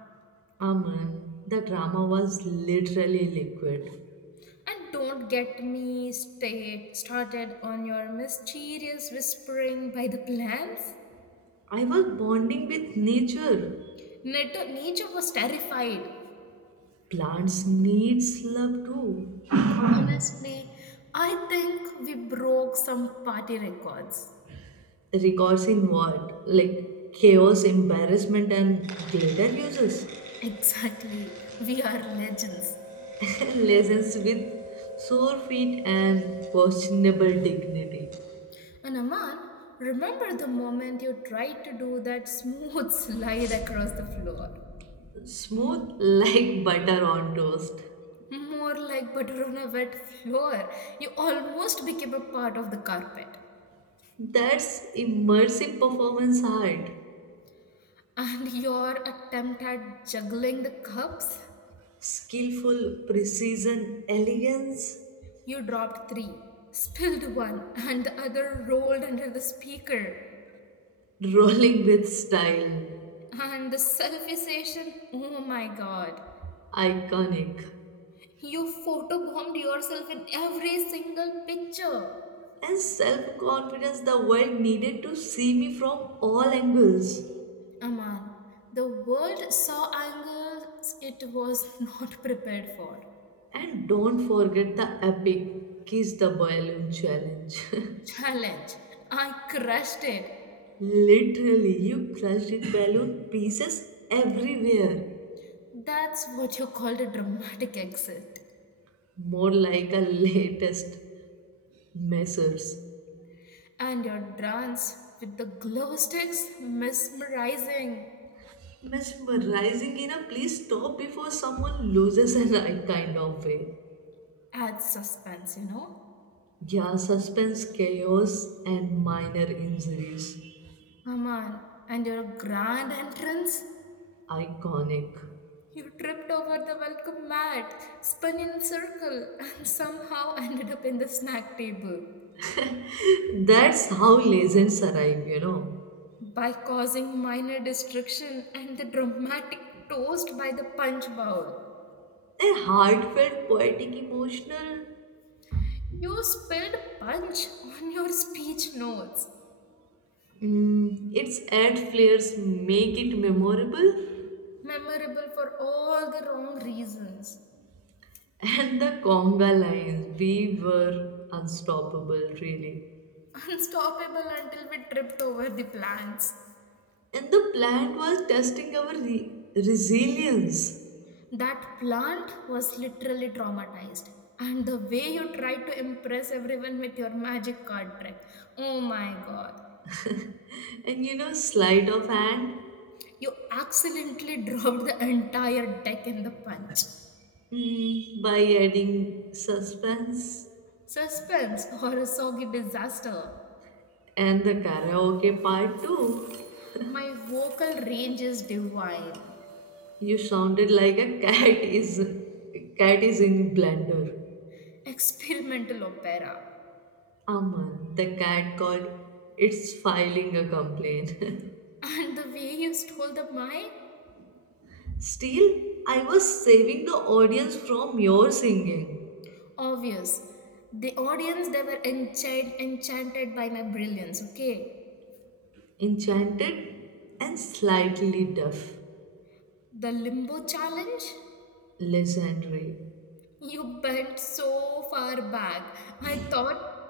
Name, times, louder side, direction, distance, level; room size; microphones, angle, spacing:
voice 1, 0.6-4.0 11.7-13.9 17.1-20.2 24.5-24.6 25.1-30.2 33.2-34.6 35.0-38.2 45.1-47.9 54.2-57.0 62.0-64.9 71.2-73.0 76.7-77.7 82.6-87.4 93.5-98.1 100.8-105.2 109.2-111.0 111.9-112.8 118.8-123.8 126.6-130.5 134.3-135.3 142.4-145.8 152.4-155.0 155.5-156.0 160.4-164.3 168.4-172.8 177.1-180.8 189.9-192.6 197.5-200.4 204.2-206.5 206.7-207.0 210.0-214.3 217.3-219.0 219.4-221.5 224.8-229.1 235.8-236.8 237.2-238.9 241.8-242.9 246.0-246.3, right 4 dB, 65° right, 0.6 m, -24 dB
voice 2, 4.7-10.8 14.2-16.1 19.9-24.2 30.4-32.7 38.5-39.5 39.8-44.5 48.3-53.2 58.2-61.5 65.5-66.4 66.7-70.2 73.3-76.2 78.4-82.2 87.8-88.3 88.7-90.7 91.0-93.0 98.1-98.8 99.1-100.3 105.7-108.3 113.5-114.9 115.2-118.1 124.5-125.9 131.0-133.6 135.7-137.9 138.2-142.1 146.2-149.6 149.9-151.6 155.6-159.1 164.6-167.3 173.3-176.3 181.3-184.0 184.4-189.5 193.2-197.0 200.9-203.3 206.6-209.3 214.9-216.4 221.8-223.7 229.6-230.2 230.7-234.7 239.7-241.2 243.4-246.6, left 3 dB, 40° left, 1.0 m, -31 dB
sound 1, 28.8-38.3, right 2 dB, 35° right, 4.9 m, -39 dB
sound 2, 42.5-46.2, left 2 dB, 85° left, 1.2 m, -41 dB
sound 3, 204.7-210.5, right 4 dB, 85° right, 1.9 m, -47 dB
26.5 x 17.0 x 7.8 m
head